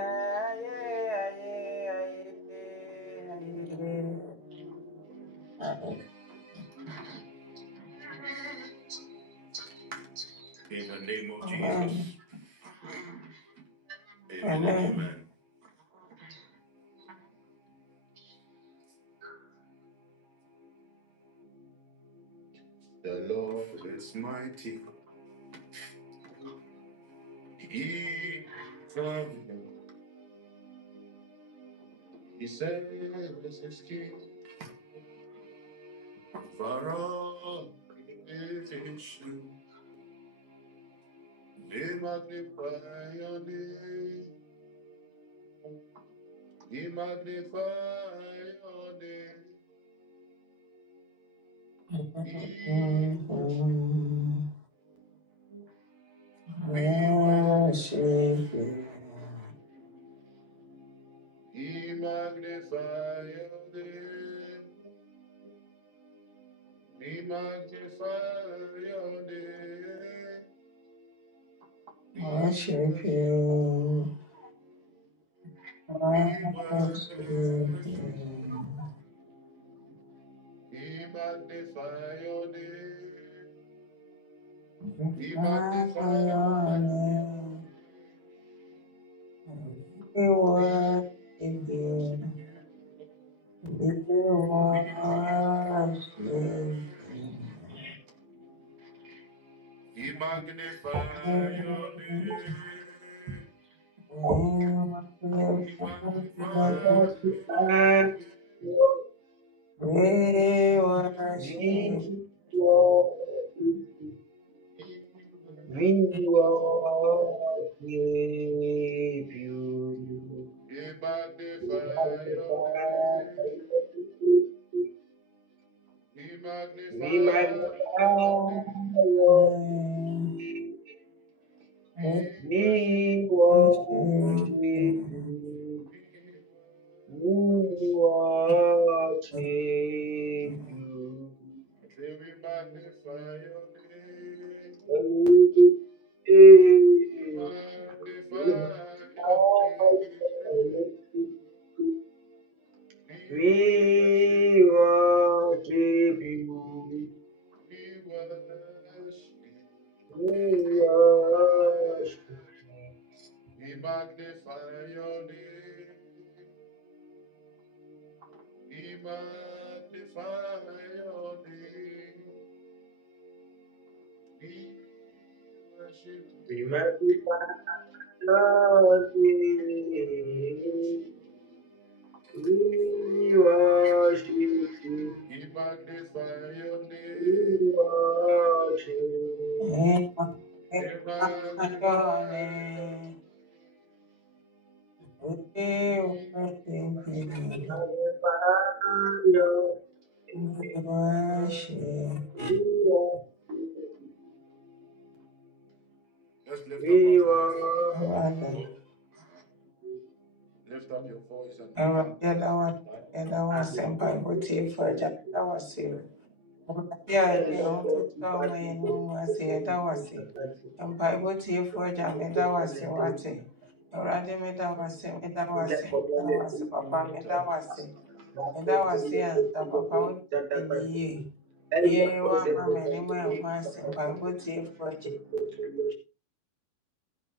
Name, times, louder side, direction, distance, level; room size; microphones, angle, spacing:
voice 1, 0.0-2.2 2.5-4.3 5.6-5.9 6.5-6.9 11.4-12.0 14.4-15.1 51.9-54.5 56.5-59.5 72.1-74.1 74.4-74.5 75.9-78.9 84.8-87.6 89.4-91.0 91.4-92.3 93.6-98.0 101.2-101.8 102.1-102.5 104.1-107.0 109.8-112.0 129.3-130.3 131.9-132.2 133.5-134.5 134.7-135.3 139.3-139.4 140.4-140.8 189.6-190.3 190.7-190.8 191.2-191.3 191.6-193.1 195.2-197.8 200.3-202.5 207.9-208.6 211.7-212.7 213.1-216.0 216.7-220.2 220.8-223.4 223.9-226.0 226.2-227.9 228.5-230.2 230.5-231.2 231.8-235.1, left 2 dB, 10° right, 2.9 m, -29 dB
voice 2, 8.2-8.5 10.7-11.7 12.9-13.0 15.0-15.1 23.0-23.6 24.1-24.5 27.7-28.4 29.0-29.2 32.6-33.3 36.6-37.6 38.5-38.6 41.7-42.8 43.2-43.6 43.9-44.1 46.7-48.9 53.3-53.4 56.8-57.5 61.6-63.2 64.1-64.4 67.0-67.6 68.0-69.2 70.0-70.3 76.1-76.9 81.1-82.5 85.2-86.2 86.7-86.8 100.0-101.9 105.8-106.0 106.4-107.0 107.5-107.7 120.7-122.5 126.4-127.7 132.6-132.7 142.0-142.1 142.4-142.6 143.1-143.4 147.4-147.9 148.3-148.9 149.3-149.4 154.0-154.1 158.1-158.4 159.0-159.1 163.8-164.0 165.0-165.2 169.0-169.8 170.2-171.3 183.8-183.9 185.6-186.8 187.1-187.2 190.8-192.9 201.4-201.6 210.9-211.0 211.3-211.4 217.4-217.8 226.9-227.0 232.5-232.6, right 3 dB, 50° right, 3.1 m, -36 dB
voice 3, 106.7-108.1 108.6-109.0 110.1-110.4 111.4-112.2 112.5-114.1 115.7-120.5 121.6-124.4 124.7-124.8 126.9-127.7 127.9-131.0 132.4-134.2 134.5-135.8 137.1-141.6 144.9-145.7 146.3-147.5 148.3-148.7 149.2-150.0 150.3-151.3 151.8-151.9 153.3-157.1 160.1-162.1 162.7-162.9 176.5-177.4 177.7-177.8 178.2-181.0 182.3-185.1 187.1-189.8 197.5-199.8 200.3-200.8 202.4-203.2 203.5-203.9 206.8-207.9 208.5-208.7 209.8-210.0 213.5-213.8 214.8-215.0 217.3-219.0 219.5-220.0 220.3-220.5 222.0-222.1 222.4-223.1 225.5-226.7 227.3-227.4 228.4-230.8 231.1-231.2 231.7-233.0 233.2-233.4 233.8-233.9 235.0-235.9, right 2 dB, 65° right, 4.0 m, -24 dB
14.5 x 10.5 x 3.3 m
omnidirectional pair, 4.4 m